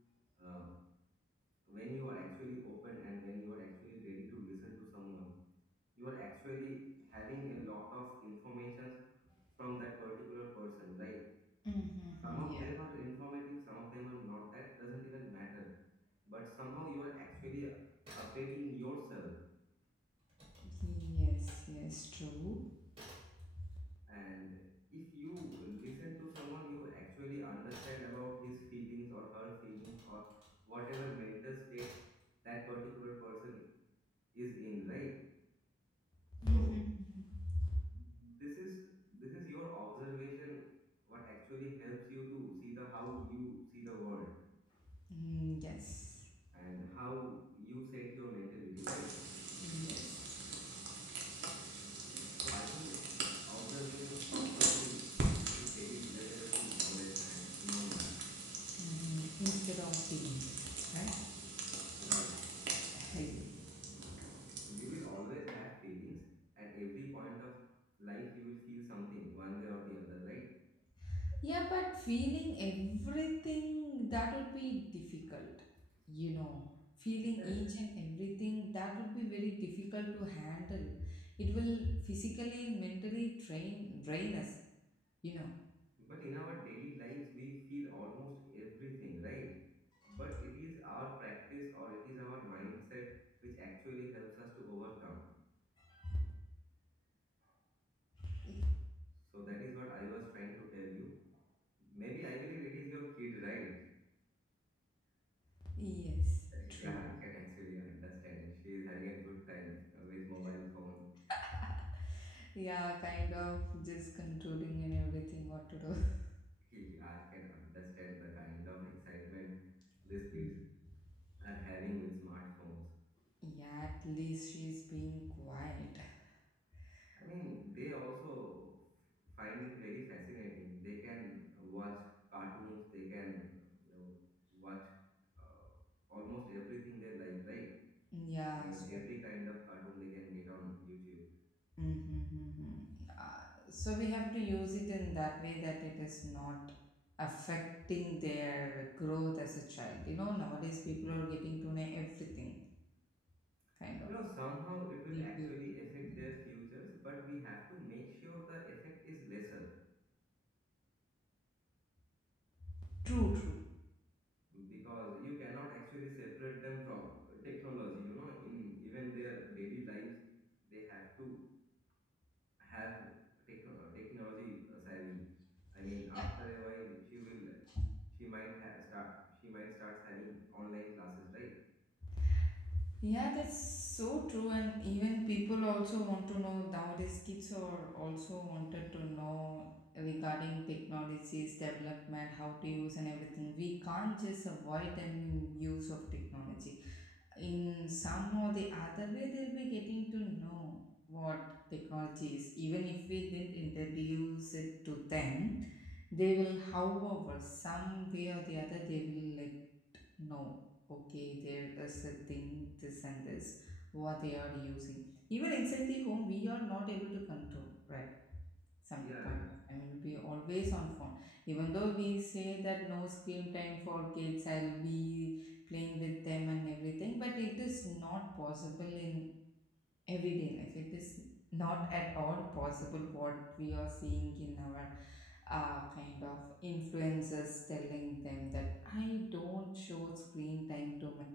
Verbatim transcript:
uh, when you are actually open and when you are actually ready to listen to someone, you are actually having a lot of information from that particular person, right? Some Mm-hmm. of Yeah. them are informative, some of them are not. That doesn't even matter. But somehow you are actually updating yourself. Yes, yes, true. And if you listen to someone, you actually understand about his feelings or her feelings or whatever mental state that particular person is in, right? So this is this is your observation what actually helps you to see the how you see the world Mm, yes. and how you set your mentality, right? Yes. So I think observing observing is very related to knowledge and knowing. Mm, instead of feeling, right? Right. Hey. You will always have feelings at every point of life. You will feel something one way or the other, right? Yeah, but feeling everything that would be difficult. You know, feeling Yes. each and everything that would be very difficult to handle. It will physically and mentally drain drain us. You know. But in our daily lives, we feel almost everything, right? But it is our practice or it is our mindset which actually helps us to overcome. So that is what I was trying to tell you. Maybe I believe it is your kid, right? Yes, Yeah, I true. can actually understand. She is having a good time with mobile phone. Yeah, kind of just controlling and everything what to do. I can understand the kind of excitement these kids are having with smartphones. Yeah, at least she's being quiet. I mean, they also find it very fascinating. They can watch cartoons, they can you know, watch uh, almost everything they like, right? I Yeah, mean, so every kind of cartoon they can get on YouTube. mm-hmm. Uh, so we have to use it in that way that it is not affecting their growth as a child. You know, nowadays people are getting to know everything, kind You of. know, somehow it will YouTube. actually affect their futures, but we have to make sure the effect is lesser. True, true. Because you cannot actually separate them from technology. You know, in even their daily lives, they have to have techno- technology uh, savvy. I mean, Yeah. after a while, she will, she might ha- start, she might start having online classes, right? Yeah, that's so true. And even people also want to know nowadays, kids are also wanted to know regarding technologies, development, how to use and everything. We can't just avoid them in use of technology. In some or the other way, they'll be getting to know what technology is. Even if we didn't introduce it to them, they will, however, some way or the other, they will let know, okay, there is a thing, this and this, what they are using. Even inside the home, we are not able to control, right? Some Yeah, point of time will be always on phone. Even though we say that no screen time for kids, I'll be playing with them and everything, but it is not possible in everyday life. It is not at all possible what we are seeing in our uh, kind of influencers telling them that I don't show screen time to my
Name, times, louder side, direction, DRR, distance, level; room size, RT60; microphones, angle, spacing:
voice 1, 0.4-0.8 1.7-5.4 6.0-11.3 12.2-15.7 16.2-17.8 18.1-19.4 24.1-30.4 30.7-32.0 32.4-33.6 34.3-35.2 36.5-36.8 37.9-40.7 41.1-44.3 46.5-49.3 52.3-58.2 62.0-62.5 63.1-63.5 64.2-64.3 64.6-66.3 66.6-67.6 68.0-70.5 77.4-77.7 86.0-89.7 90.0-95.2 97.4-97.5 99.3-101.3 101.8-103.9 106.5-111.1 116.7-119.7 120.0-120.6 121.4-122.9 127.2-128.8 129.4-134.2 134.5-134.9 135.4-135.8 136.1-137.8 138.5-141.3 154.1-159.7 164.5-170.3 170.7-171.4 172.6-173.2 173.5-175.3 175.7-177.6 178.2-181.6 219.0-219.5, equal, 45° right, -4 dB, 1.0 m, -48 dB
voice 2, 11.6-12.7 20.6-22.6 36.4-36.8 37.1-37.2 37.6-37.7 45.1-46.3 49.6-50.2 58.8-60.5 60.9-61.1 62.9-63.4 71.0-75.5 76.1-76.6 77.0-84.5 85.2-85.5 90.0-90.2 95.9-96.2 98.2-98.6 105.8-106.4 106.7-107.1 111.3-116.2 120.3-120.6 123.4-126.2 126.9-127.2 138.1-139.0 141.8-142.8 143.2-146.6 147.2-152.5 153.8-154.1 155.1-155.5 156.0-156.3 163.0-163.6 176.2-176.3 182.1-182.5 183.0-189.7 189.9-200.8 201.1-201.4 201.7-209.5 210.2-210.5 210.9-215.0 215.3-218.0 218.9-219.4 219.7-229.3 230.1-231.1 231.5-241.2, equal, 25° left, -2 dB, 0.5 m, -41 dB
sound 1, 18.0-18.9 19.1-21.6 22.0-29.1 29.7-31.2 31.7-32.2, right 1 dB, 30° right, 1.5 m, -58 dB
sound 2, 48.8-65.1, right 3 dB, 70° right, 0.6 m, -42 dB
4.0 x 2.3 x 3.9 m, 0.86 s
head